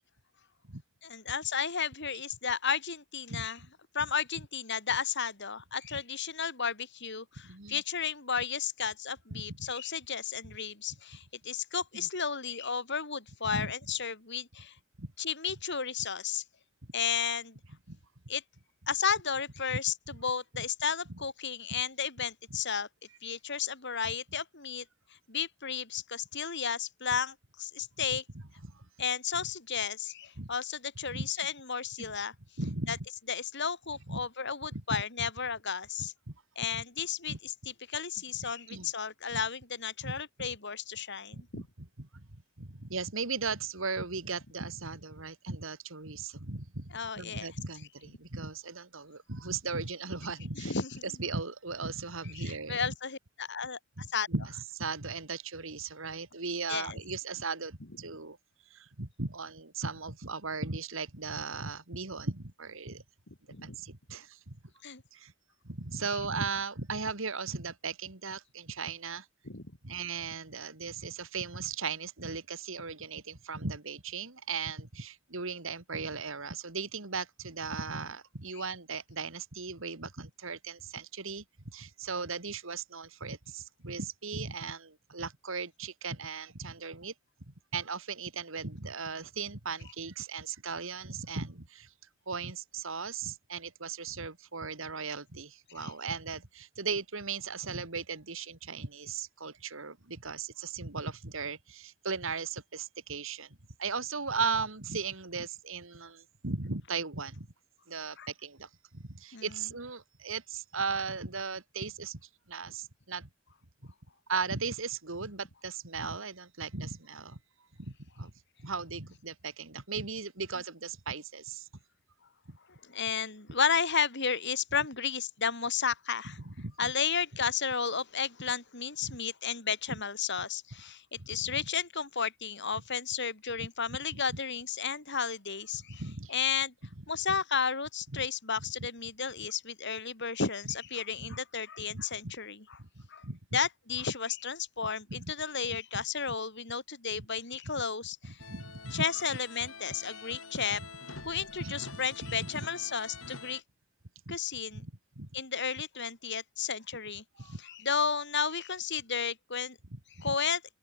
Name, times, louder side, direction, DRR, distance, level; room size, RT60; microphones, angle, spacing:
voice 1, 1.0-3.6 3.9-14.7 15.2-16.4 16.9-17.6 18.3-18.4 18.9-22.9 23.2-24.8 25.3-28.2 29.0-32.3 32.9-33.0 33.3-36.1 36.6-37.5 37.9-41.6 46.9-47.5 50.6-51.1 52.4-53.8 54.1-54.3 56.7-57.0 63.5-63.8 64.8-65.0 69.5-69.6 78.6-78.7 108.2-108.3 109.3-109.5 122.8-126.4 126.8-136.0 136.3-136.7 137.1-142.6 143.1-143.2 143.5-148.4 148.9-150.8 151.3-153.6 154.3-154.8 155.3-157.2 157.6-159.8 160.2-160.6, left 6 dB, 60° left, 3.7 m, -33 dB
voice 2, 7.4-7.8 9.3-9.7 11.9-12.1 13.5-13.7 15.0-15.1 17.9-18.0 19.7-19.8 28.7-28.8 30.4-30.5 31.1-31.3 32.0-32.1 32.6-33.0 34.1-34.2 34.7-35.0 36.3-36.4 37.3-37.4 38.7-38.9 40.0-40.1 41.3-42.3 42.6-50.7 51.0-52.9 54.0-58.4 58.7-63.0 63.6-64.6 65.1-65.3 65.6-69.3 69.8-87.1 87.5-91.9 92.3-103.5 103.8-107.5 107.9-112.2 112.5-113.3 114.3-117.4 117.8-118.3 118.6-121.7 122.5-122.6 126.5-126.9 129.0-129.2 131.2-131.6 133.6-133.7 135.9-136.3 138.1-138.2 141.2-141.4 141.9-142.3 142.8-143.4 145.1-145.3 145.9-146.0 147.2-147.3 148.5-149.0 150.5-150.6 151.6-151.8 152.2-152.6 154.3-154.4 154.7-154.9 155.2-155.3 157.4-157.6 160.2-160.3, right 4 dB, 70° right, 2.6 m, -37 dB
sound 1, 148.4-153.6, left 4 dB, 75° left, 7.5 m, -46 dB
open air
head